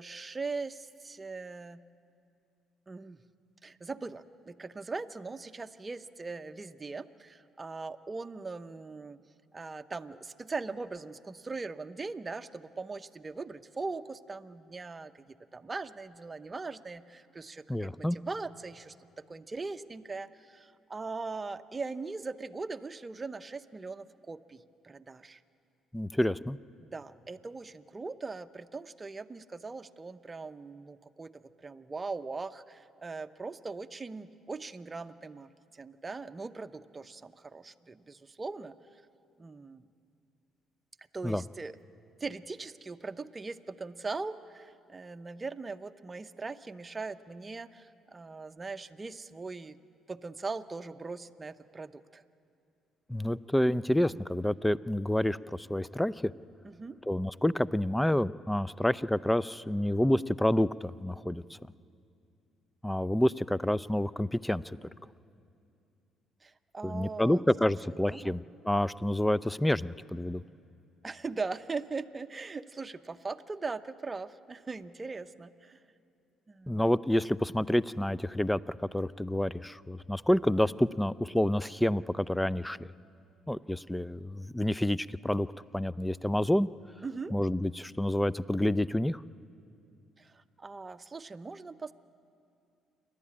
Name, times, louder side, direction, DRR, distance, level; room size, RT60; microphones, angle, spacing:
voice 1, 0.0-1.8 2.9-3.2 3.6-9.2 9.5-18.9 19.3-25.4 26.8-38.7 39.4-39.8 41.1-41.8 42.2-49.8 50.1-52.2 56.6-57.0 66.4-67.4 68.1-68.3 71.0-75.8 76.5-76.9 87.0-87.4 90.2-91.9, right 4 dB, 30° right, 8 dB, 0.7 m, -40 dB
voice 2, 17.7-18.2 25.9-26.6 41.2-41.4 53.1-56.3 57.1-61.4 62.8-64.9 66.8-70.4 76.7-82.9 83.5-85.5 85.7-86.7 87.3-89.2, left 1 dB, 5° left, 19 dB, 0.5 m, -28 dB
28.0 x 11.0 x 8.7 m, 2.5 s
supercardioid pair, 65°, 0 cm